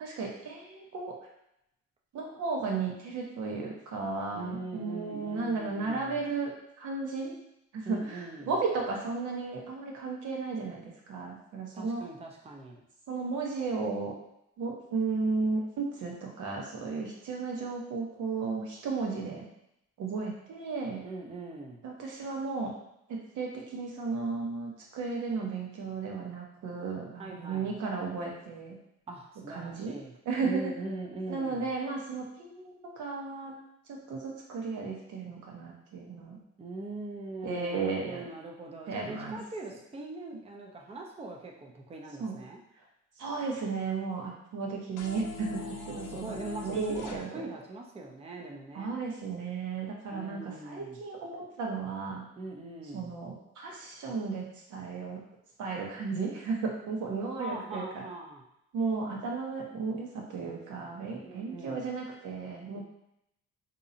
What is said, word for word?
確かに英語の方が似てるというか、うーん、なんだろう、並べる感じうんうん。語尾とかそんなにあんまり関係ないじゃないですか。だからその、確かに確かに。その文字を、をうーん、打つとか、そういう必要な情報をこう、一文字で覚えて、うんうん。私はもう徹底的にその机での勉強ではなく、あはいの耳はい。から覚えてあ、る素晴らし感じ。い。うんうんうん。なので、まあそのピンとかはちょっとずつクリアできてるのかなっていうのうーん、なるほど、でやっなるほど。じゃあ、てどっちかっていうと、ます。スピーキング、あ、なんか話す方が結構得意なんでそう。すね。そうですね。もう圧倒的に話ああ、す方がすごい。でもまあ、そっちの方が役にいいです。立ちますよね、でもね。そうですね。だかうーらなんか最ん、近思ったのは、うんうん。その、パッションで伝えよう、伝える感じもう能はあはあ力というか、はあ。もう頭の良さというか、勉、うん勉強じゃうん。なくて、もう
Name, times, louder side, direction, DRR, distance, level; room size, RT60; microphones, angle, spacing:
voice 1, 0.0-1.2 2.1-6.5 6.8-7.3 7.7-12.0 13.1-14.1 14.6-19.5 20.0-21.0 21.8-22.7 23.3-28.8 29.5-30.0 30.3-30.7 31.3-33.6 33.9-36.4 37.4-38.2 38.9-39.4 42.2-42.3 43.2-45.6 45.9-46.3 46.6-47.5 48.7-50.4 50.7-52.3 52.9-54.4 54.7-55.2 55.6-57.8 58.7-62.8, right 4 dB, 80° right, -2 dB, 1.0 m, -34 dB
voice 2, 4.3-6.2 7.8-8.5 11.7-12.8 21.0-21.8 27.2-27.8 29.1-30.2 30.4-31.7 36.6-42.6 45.5-48.9 50.1-51.0 52.3-53.1 57.4-58.4 61.2-61.9 62.7-62.8, right 2 dB, 20° right, 0 dB, 0.5 m, -41 dB
sound 1, 45.0-47.2, left 5 dB, 90° left, 0.5 m, -43 dB
3.9 x 2.7 x 2.7 m, 0.80 s
cardioid pair, 90°, 30 cm